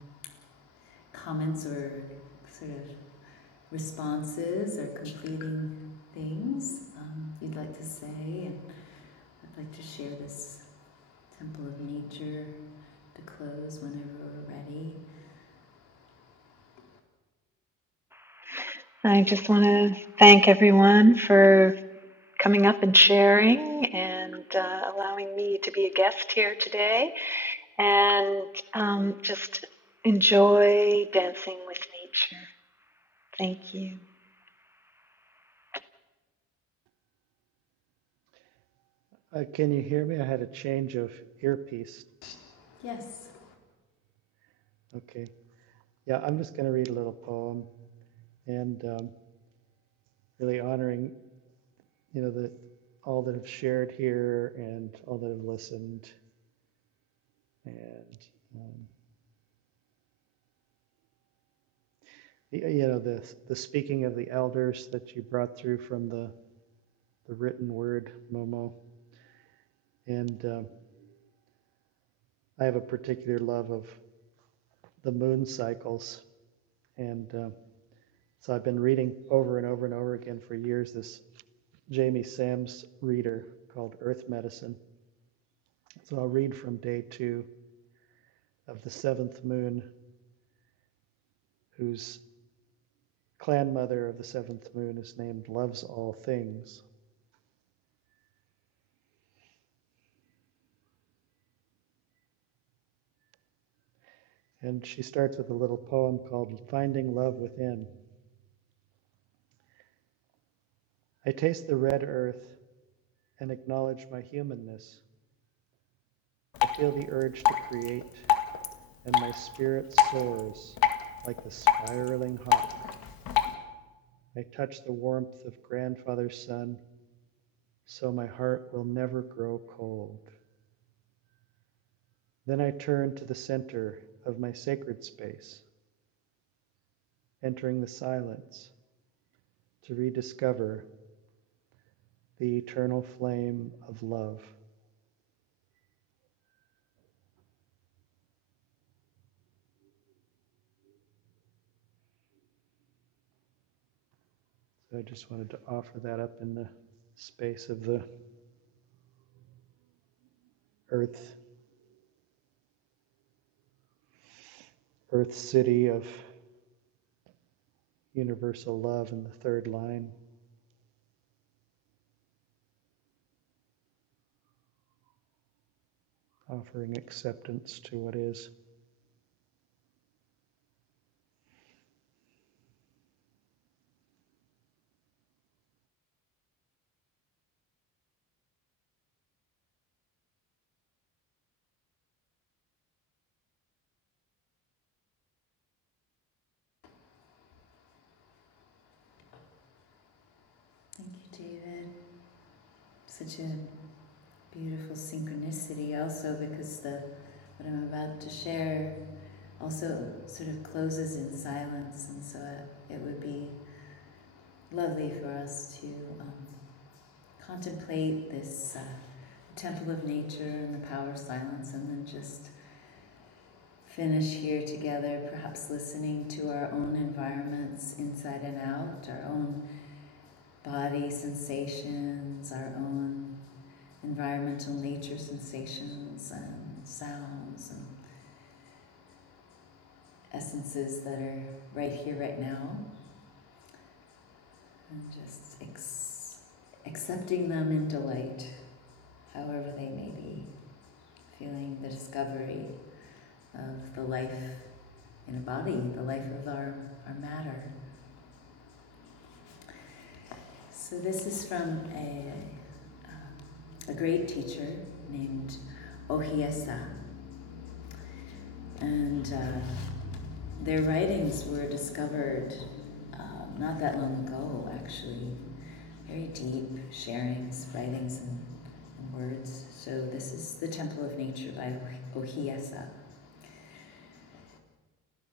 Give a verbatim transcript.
comments or sort of responses or completing things um, you'd like to say. And I'd like to share this temple of nature to close whenever we're ready. I just want to thank everyone for coming up and sharing and uh, allowing me to be a guest here today, and um, just enjoy dancing with nature. Thank you. Uh, can you hear me? I had a change of earpiece. Yes. Okay. Yeah, I'm just going to read a little poem, and um, really honoring, you know, the all that have shared here and all that have listened, and um, the, you know, the the speaking of the elders that you brought through from the the written word, Momo, and um, I have a particular love of the moon cycles, and uh, so I've been reading over and over and over again for years this Jamie Sams reader called Earth Medicine. So I'll read from day two of the seventh moon, whose clan mother of the seventh moon is named Loves All Things. And she starts with a little poem called Finding Love Within. I taste the red earth and acknowledge my humanness. I feel the urge to create, and my spirit soars like the spiraling hawk. I touch the warmth of grandfather's sun, so my heart will never grow cold. Then I turn to the center of my sacred space, entering the silence to rediscover the eternal flame of love. So I just wanted to offer that up in the space of the earth, earth city of universal love in the third line. Offering acceptance to what is. Thank you, David. Such a beautiful synchronicity also, because the what I'm about to share also sort of closes in silence, and so it, it would be lovely for us to um, contemplate this uh, temple of nature and the power of silence, and then just finish here together, perhaps listening to our own environments inside and out, our own body sensations, our own environmental nature sensations and sounds and essences that are right here, right now, and just ex- accepting them in delight, however they may be, feeling the discovery of the life in a body, the life of our, our matter. So this is from a a great teacher named Ohiesa, and uh, their writings were discovered uh, not that long ago, actually. Very deep sharings, writings, and, and words. So this is The Temple of Nature by Ohiesa.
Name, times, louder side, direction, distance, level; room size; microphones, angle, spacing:
voice 1, 0.9-2.1 2.4-2.9 3.2-3.4 3.7-5.7 6.1-9.2 9.5-10.6 11.4-12.6 13.2-15.0 15.2-15.4 42.2-42.4 42.7-43.5 201.0-201.9 203.1-203.7 204.5-214.2 214.7-216.5 217.4-223.0 223.8-229.9 230.6-233.4 234.0-238.3 238.7-238.8 240.3-242.9 244.9-246.4 246.8-248.6 249.3-250.5 251.3-252.7 252.9-254.7 255.3-284.6, left 4 dB, 75° left, 4.1 m, -36 dB
voice 2, 18.5-21.7 22.4-29.7 30.0-32.5 33.3-34.0, equal, 5° right, 0.8 m, -22 dB
voice 3, 39.3-42.0 44.9-45.3 46.1-47.7 48.5-49.1 50.4-51.1 52.1-52.5 53.0-56.1 57.6-58.0 58.5-58.9 62.1-62.3 62.5-66.3 67.3-68.7 70.1-70.7 71.0-71.1 72.6-74.0 75.0-76.2 77.0-77.6 78.4-81.2 81.9-83.5 83.7-84.8 86.1-87.5 88.7-89.8 91.8-92.2 93.4-96.8 104.6-107.9 111.2-112.4 113.4-115.0 116.6-118.3 119.0-120.8 121.2-123.0 124.3-126.8 127.9-130.2 132.5-134.0 134.2-135.6 137.4-138.7 139.8-140.8 142.4-144.4 154.9-156.7 157.2-158.1 160.9-161.4 164.3-164.7 165.1-166.3 168.1-170.1 176.5-178.5, right 16 dB, 75° right, 0.9 m, -32 dB
Drip, 116.5-123.5, left 10 dB, 60° left, 2.1 m, -29 dB
30.0 x 15.5 x 7.2 m
hypercardioid pair, 60°, 40 cm